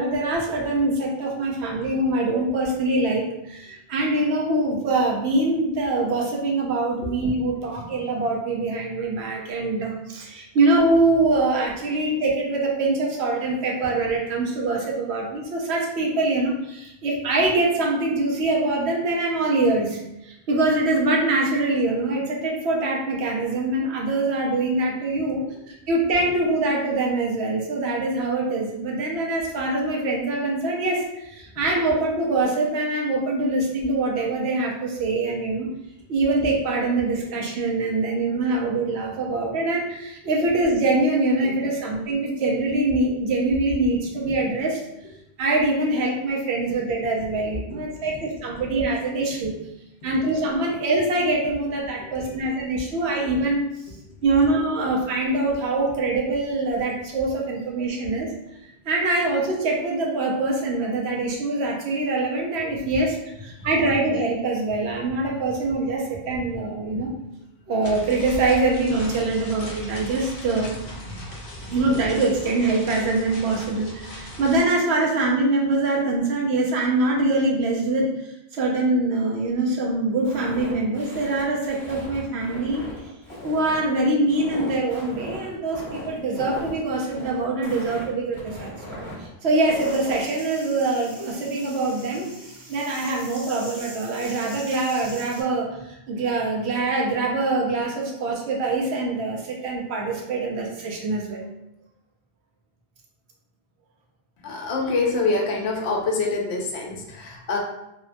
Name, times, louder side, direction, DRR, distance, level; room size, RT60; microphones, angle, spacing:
voice 1, 0.0-25.4 25.9-35.7 36.1-44.8 45.4-49.5 50.0-53.6 54.2-58.3 58.9-67.1 67.7-70.7 71.7-78.1 78.5-82.8 83.4-88.8 89.2-92.3 92.7-101.4, right 2 dB, 80° right, -1 dB, 0.9 m, -24 dB
sound 1, 67.8-74.6, equal, 60° left, 0.8 m, -38 dB
Walk footsteps, 80.2-90.2, equal, 30° left, 1.1 m, -37 dB
sound 2, 89.7-95.4, right 1 dB, 50° right, 0.8 m, -43 dB
voice 2, 104.4-107.6, left 3 dB, 90° left, 0 dB, 0.9 m, -26 dB
2.8 x 2.1 x 2.5 m, 0.88 s
omnidirectional pair, 1.1 m